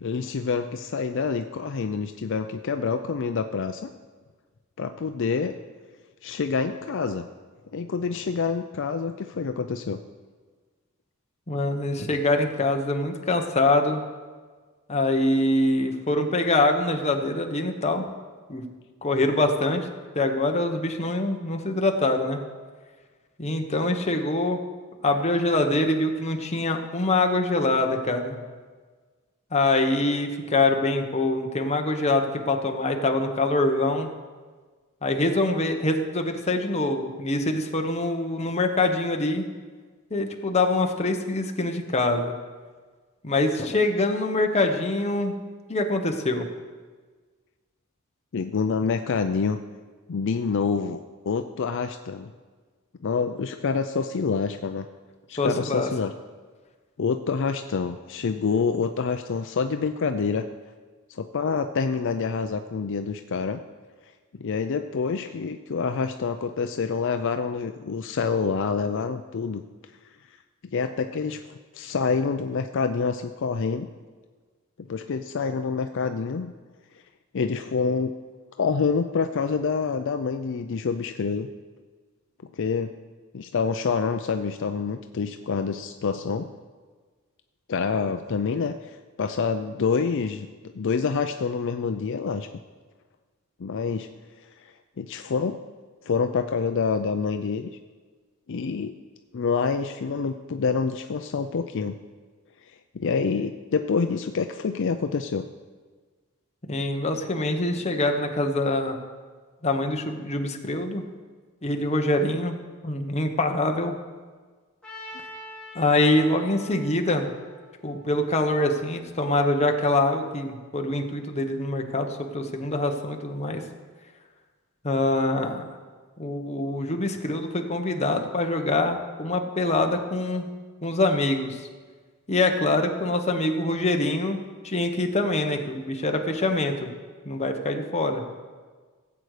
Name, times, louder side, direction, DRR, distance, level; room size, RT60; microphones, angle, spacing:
voice 1, 0.0-3.9 4.8-5.6 6.2-7.2 7.7-10.0 48.3-49.6 50.1-51.0 51.2-52.3 53.0-54.9 55.3-56.1 57.0-60.4 61.1-63.6 64.4-69.6 70.7-71.4 71.7-73.9 74.9-76.5 77.3-78.1 78.6-81.5 82.5-82.9 83.3-86.5 87.7-90.5 90.7-92.5 93.6-94.1 94.6-95.6 96.0-97.7 98.5-98.9 99.3-101.9 102.9-105.5 107.3-107.5, left 5 dB, 60° left, 8 dB, 0.5 m, -27 dB
voice 2, 11.5-14.0 14.9-18.0 18.5-18.6 19.0-19.9 20.1-22.4 23.4-24.6 25.0-28.4 29.5-34.1 35.0-39.5 40.1-42.3 43.2-45.3 45.7-46.5 55.4-55.9 106.7-109.0 109.6-111.0 111.6-112.6 112.8-113.9 115.7-117.3 117.8-123.6 124.8-125.7 126.2-130.5 130.8-131.6 132.3-136.9 137.2-138.2, left 2 dB, 30° left, 4 dB, 1.1 m, -24 dB
Trumpet, 114.8-118.9, left 2 dB, 5° left, 2.9 m, -44 dB
16.5 x 8.0 x 4.9 m, 1.5 s
head